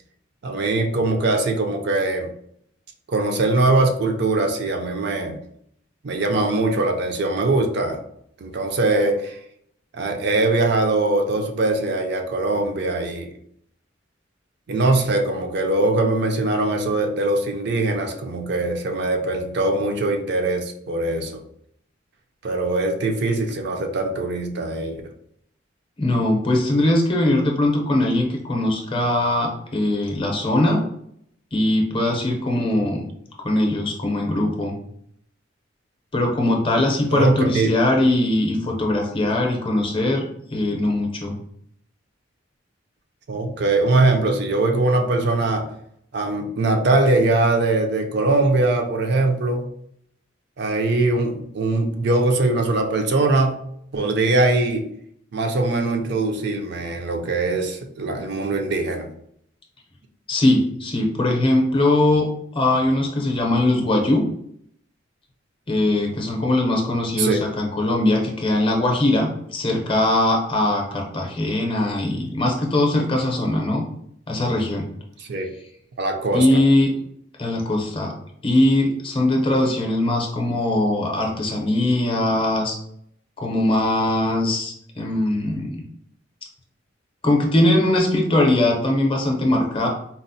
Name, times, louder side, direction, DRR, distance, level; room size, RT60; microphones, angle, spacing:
voice 1, 0.4-2.3 3.1-5.4 6.0-8.0 8.4-9.4 9.9-13.3 14.7-21.4 22.4-25.0 37.1-37.7 43.3-45.7 46.1-49.6 50.6-53.6 53.9-54.9 55.3-59.1 67.2-67.4 75.2-75.5 76.0-76.6, right 2 dB, 55° right, 4 dB, 0.4 m, -21 dB
voice 2, 26.0-30.8 31.5-33.0 33.4-34.8 36.1-41.4 60.3-64.3 65.7-73.8 74.3-74.9 76.3-76.9 77.4-78.1 78.4-82.8 83.4-85.8 87.2-89.9, left 1 dB, 25° left, 1 dB, 0.6 m, -21 dB
4.1 x 2.0 x 2.6 m, 0.70 s
head